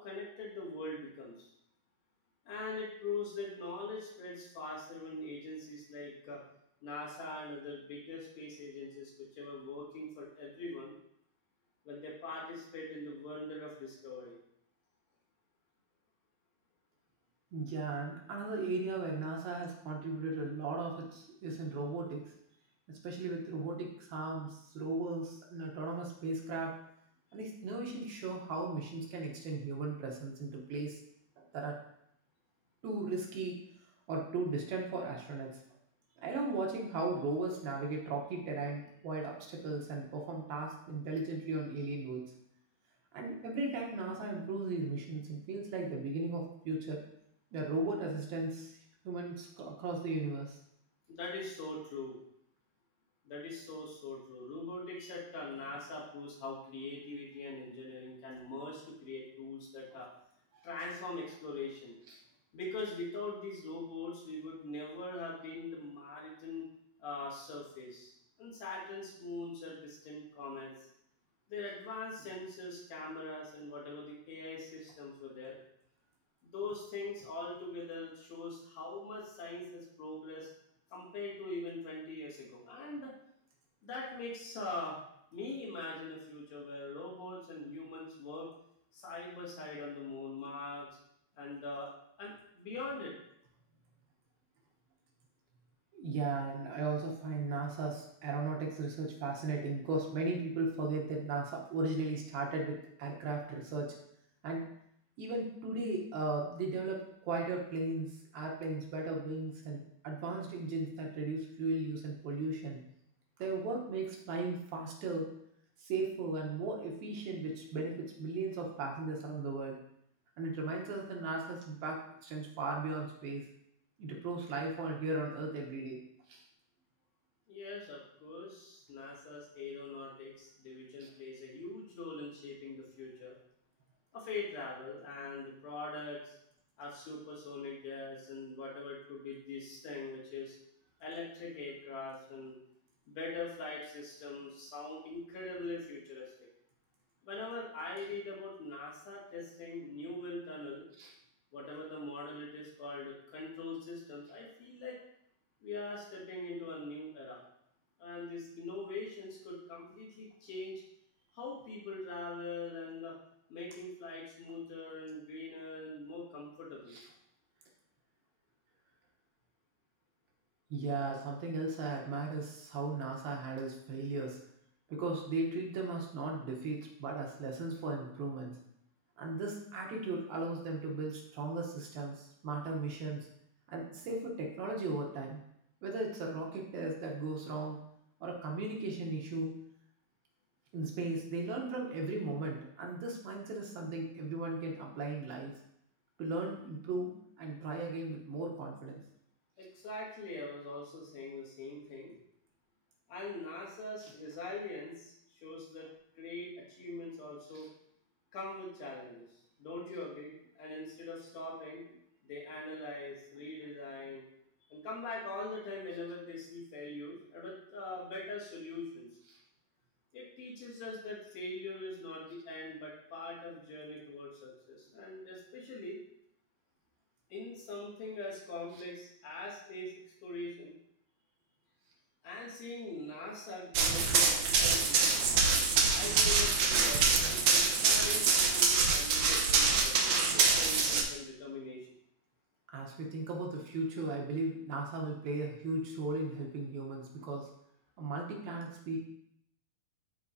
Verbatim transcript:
connected the world becomes. And it proves that knowledge spreads faster when agencies like uh, NASA and other bigger space agencies, which are working for everyone, when they participate in the wonder of discovery. Yeah, and another area where NASA has contributed a lot of it is in robotics, especially with robotic arms, rovers, and autonomous spacecraft. And these innovations show how missions can extend human presence into places that are too risky or too distant for astronauts. I love watching how rovers navigate rocky terrain, avoid obstacles, and perform tasks intelligently on alien worlds. And every time NASA improves these missions, it feels like the beginning of the future, the robot assistants humans co- across the universe. That is so true. That is so so true. Robotics at uh, NASA proves how creativity and engineering can merge to create tools that uh, transform exploration. Because without these robots, we would never have been the maritime uh, surface. And Saturn's moons are distant comets. Their advanced sensors, cameras, and whatever the A I systems were there, those things all together shows how much science has progressed compared to even twenty years ago. And that makes uh, me imagine a future where robots and humans work side by side on the moon, Mars, and uh, and beyond it. Yeah, and I also find NASA's aeronautics research fascinating because many people forget that NASA originally started with aircraft research, and even today uh, they develop quieter planes, airplanes, better wings, and advanced engines that reduce fuel use and pollution. Their work makes flying faster, safer, and more efficient, which benefits millions of passengers around the world. And it reminds us that NASA's impact extends far beyond space. It improves life on here on Earth every day. Yes, of course, NASA's aeronautics division plays a huge role in shaping the future of air travel, and the products of supersonic jets and whatever it could be this thing which is electric aircraft and better flight systems sound incredibly futuristic. Whenever I read about NASA testing new wind tunnel, whatever the model it is called, control systems, I feel like we are stepping into a new era, and these innovations could completely change how people travel and uh, making flights smoother and greener and more comfortable. Yeah, something else I admire is how NASA handles failures because they treat them as not defeats but as lessons for improvements. And this attitude allows them to build stronger systems, smarter missions, and safer technology over time. Whether it's a rocket test that goes wrong or a communication issue in space, they learn from every moment. And this mindset is something everyone can apply in life to learn, improve, and try again with more confidence. Exactly, I was also saying the same thing. And NASA's resilience shows that great achievements also come with challenges. Don't you agree? And instead of stopping, they analyze, redesign, and come back all the time whenever they see failures and with uh, better solutions. It teaches us that failure is not the end but part of journey towards success. And especially in something as complex as space exploration, and seeing NASA grow from simple ideas to uh, to inspiring stories demonstrates uh, persistence and determination. As we think about the future, I believe NASA will play a huge role in helping humans because a multi planet speed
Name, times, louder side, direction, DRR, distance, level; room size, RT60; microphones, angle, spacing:
voice 1, 0.0-1.5 2.5-6.4 6.8-11.0 11.9-14.4 51.1-52.2 53.3-60.1 60.6-62.0 62.5-66.7 67.0-68.1 68.4-70.9 71.5-75.6 76.5-80.5 80.9-83.1 83.8-85.0 85.3-88.5 88.9-90.9 91.4-91.9 92.2-93.1 127.5-133.4 134.1-136.3 136.8-140.6 141.0-142.5 143.1-146.3 147.2-150.8 151.5-155.0 155.6-157.4 158.0-160.7 161.3-163.1 163.5-167.0 199.6-202.1 203.1-205.1 205.4-205.9 206.2-207.7 208.3-209.2 209.6-211.8 212.3-214.2 214.7-219.1 220.1-226.0 227.3-229.9 230.2-230.8 232.2-235.2 235.9-241.9, left 3 dB, 90° left, -6 dB, 4.2 m, -43 dB
voice 2, 17.5-22.2 22.9-26.8 27.3-31.0 31.4-31.8 32.8-33.6 34.1-35.6 36.2-42.3 43.1-47.0 47.5-48.8 49.0-50.6 60.5-60.6 62.1-62.2 95.9-103.9 104.4-104.6 105.2-112.8 113.4-115.3 115.8-119.8 120.4-123.4 124.0-126.0 126.3-126.4 131.0-131.1 151.0-151.1 166.9-167.1 170.7-174.4 174.9-178.6 179.2-183.3 183.7-185.4 185.8-187.8 188.2-189.5 190.7-195.5 196.2-199.0 219.3-219.4 242.7-247.5 248.0-249.0, right 3 dB, 70° right, 0 dB, 2.5 m, -37 dB
Run, 233.7-241.0, right 4 dB, 90° right, 1.7 m, -26 dB
12.5 x 4.4 x 2.7 m, 0.72 s
omnidirectional pair, 4.7 m